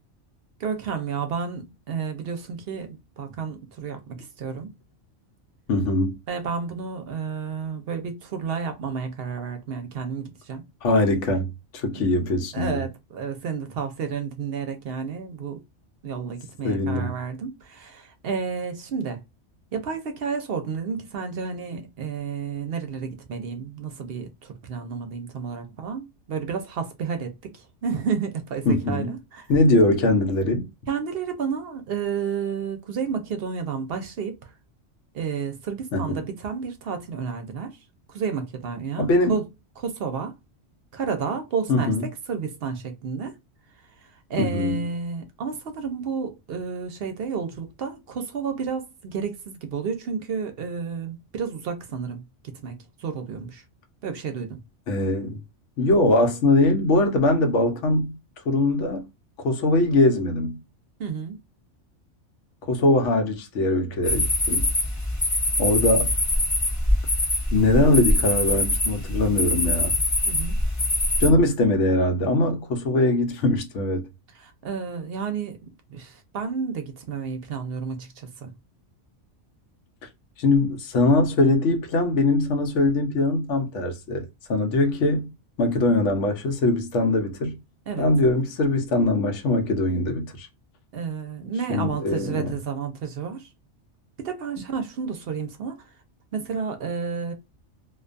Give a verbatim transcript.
Görkem ya ben e, biliyorsun ki Balkan turu yapmak istiyorum. Hı hı. Ve ben bunu e, böyle bir turla yapmamaya karar verdim. Yani kendim gideceğim. Harika. Çok iyi yapıyorsun bunu. Evet, evet senin de tavsiyelerini dinleyerek yani bu yolla gitmeye karar Sevindim. verdim. E, şimdi yapay zekaya sordum. Dedim ki sence hani e, nerelere gitmeliyim? Nasıl bir tur planlamalıyım tam olarak falan. Böyle biraz hasbihal ettik yapay Hı hı. zekayla. Ne diyor kendileri? Kendileri bana e, Kuzey Makedonya'dan başlayıp e, Hı hı. Sırbistan'da biten bir tatil önerdiler. Kuzey Ha, Makedonya, Benim Ko- Kosova, Karadağ, Hı Bosna hı. Hersek, Sırbistan şeklinde. Hı hı. E, ama sanırım bu e, şeyde yolculukta Kosova biraz gereksiz gibi oluyor. Çünkü e, biraz uzak sanırım gitmek. Zor oluyormuş. Böyle bir şey duydum. Ee, yo aslında değil. Bu arada ben de Balkan turunda Kosova'yı gezmedim. Hı hı. Kosova hariç diğer ülkelere gittim. Orada neden öyle bir karar vermiştim hatırlamıyorum ya. Hı hı. Canım istemedi herhalde ama Kosova'ya gitmemiştim, evet. E, yani üf, ben de gitmemeyi planlıyorum açıkçası. Şimdi sana söylediği plan benim sana söylediğim planın tam tersi. Sana diyor ki Makedonya'dan başla, Sırbistan'da bitir. Ben Evet. diyorum ki Sırbistan'dan başla, Makedonya'da bitir. Ee, ne Şimdi avantajı ve dezavantajı var? Bir de ben ha, şunu da sorayım sana. Mesela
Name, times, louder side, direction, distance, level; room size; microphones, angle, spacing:
voice 1, 0.6-4.8 6.3-10.6 11.9-12.0 12.5-15.6 16.0-19.2 19.7-29.5 30.9-34.5 35.1-37.8 38.1-39.4 39.8-40.3 40.9-43.4 44.3-53.6 54.0-54.6 61.0-61.4 70.3-70.6 74.4-78.5 87.9-88.1 90.9-93.5 94.2-95.9 96.3-97.3, right 6 dB, 60° right, 0.7 m, -31 dB
voice 2, 5.7-6.1 10.8-12.8 16.6-17.1 28.7-29.1 29.5-30.7 35.9-36.2 39.0-39.4 41.7-42.0 44.4-44.8 54.9-55.4 55.8-58.2 58.5-59.0 59.4-60.6 62.7-64.7 65.6-66.1 67.5-69.9 71.2-74.1 80.4-85.3 85.6-87.6 88.0-90.5 91.7-92.5, left 2 dB, 80° left, 1.0 m, -22 dB
sound 1, 64.0-71.3, left 1 dB, 30° left, 0.3 m, -23 dB
2.4 x 2.2 x 2.4 m
omnidirectional pair, 1.2 m